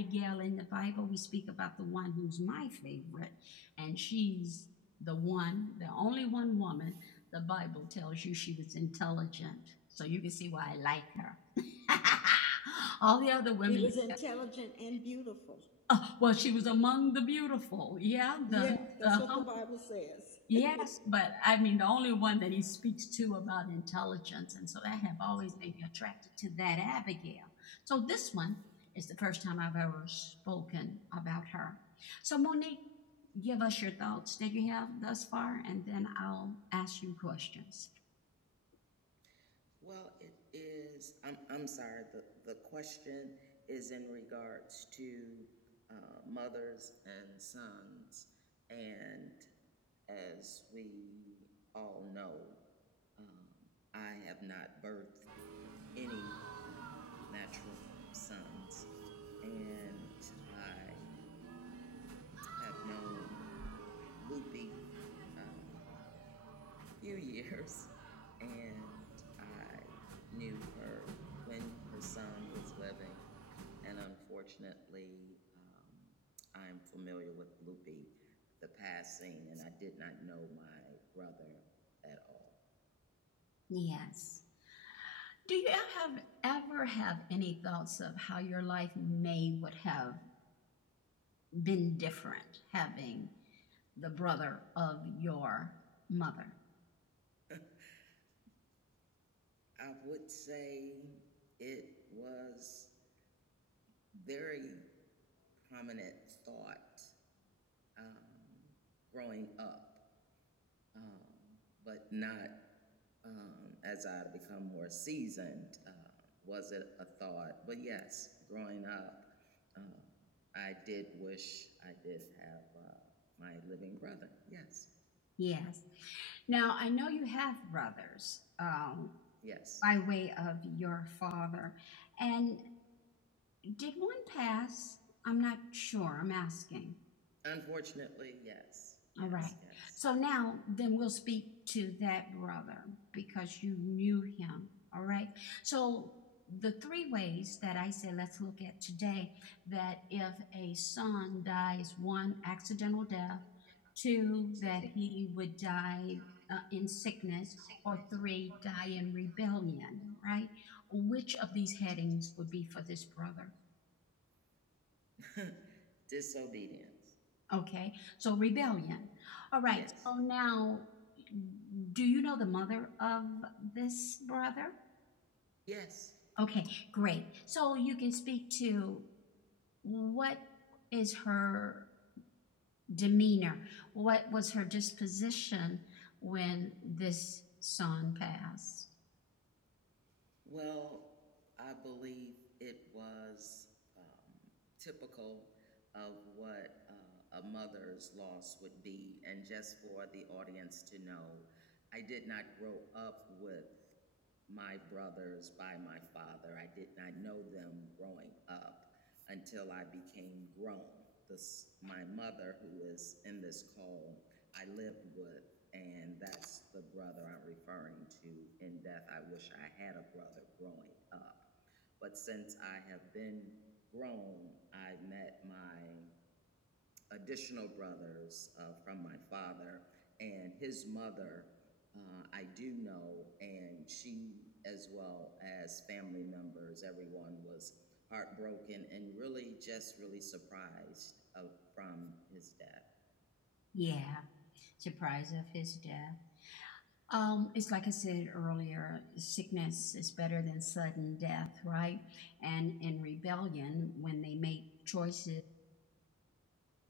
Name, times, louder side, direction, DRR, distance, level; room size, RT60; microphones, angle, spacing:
voice 1, 0.0-4.6 5.0-9.6 9.9-13.9 15.9-18.8 19.0-19.4 20.5-28.6 29.0-32.8 33.3-37.9 83.7-84.1 84.7-90.2 91.5-92.4 92.7-93.3 94.0-95.7 96.1-96.5 125.4-129.1 129.8-132.6 133.6-134.9 135.2-136.9 139.2-146.1 146.5-153.4 154.0-163.5 167.5-170.8 171.3-174.7 176.4-179.0 179.8-180.4 180.9-181.8 182.9-188.9 243.7-244.3 244.8-246.2 246.4-246.8 247.1-255.4, left 7 dB, 90° left, 18 dB, 0.4 m, -37 dB
voice 2, 13.6-15.6 18.5-20.2 25.5-25.6, left 2 dB, 30° left, 11 dB, 0.7 m, -40 dB
voice 3, 39.8-45.5 45.9-48.3 48.7-49.5 50.1-51.5 51.7-52.6 53.2-53.7 53.9-55.1 56.0-56.4 56.6-57.9 58.1-59.0 59.4-61.1 61.3-61.5 62.6-63.5 64.2-64.8 65.4-65.9 67.0-68.1 68.4-69.1 69.4-70.0 70.3-73.3 73.8-76.1 76.5-78.1 78.6-81.6 82.0-82.5 97.5-98.2 99.8-101.2 101.6-102.9 104.1-104.9 105.6-107.1 108.0-108.7 109.1-109.8 110.9-112.5 113.2-116.1 116.4-119.1 119.7-120.1 120.5-123.0 123.4-124.9 129.4-129.8 137.4-140.0 153.4-153.8 154.6-154.8 156.1-156.5 157.6-158.0 158.5-159.4 165.2-167.1 169.7-169.9 175.7-176.2 190.5-191.1 191.6-192.3 192.6-193.7 193.9-194.5 194.8-203.7 204.5-208.7 209.0-215.4 215.7-221.3 221.7-223.5 223.9-226.1 227.1-231.5 231.9-237.7 238.1-242.8, right 3 dB, 50° right, 10 dB, 0.8 m, -50 dB
sound 1, 55.3-74.1, right 4 dB, 85° right, 0.7 m, -52 dB
16.0 x 9.6 x 9.4 m, 1.5 s
head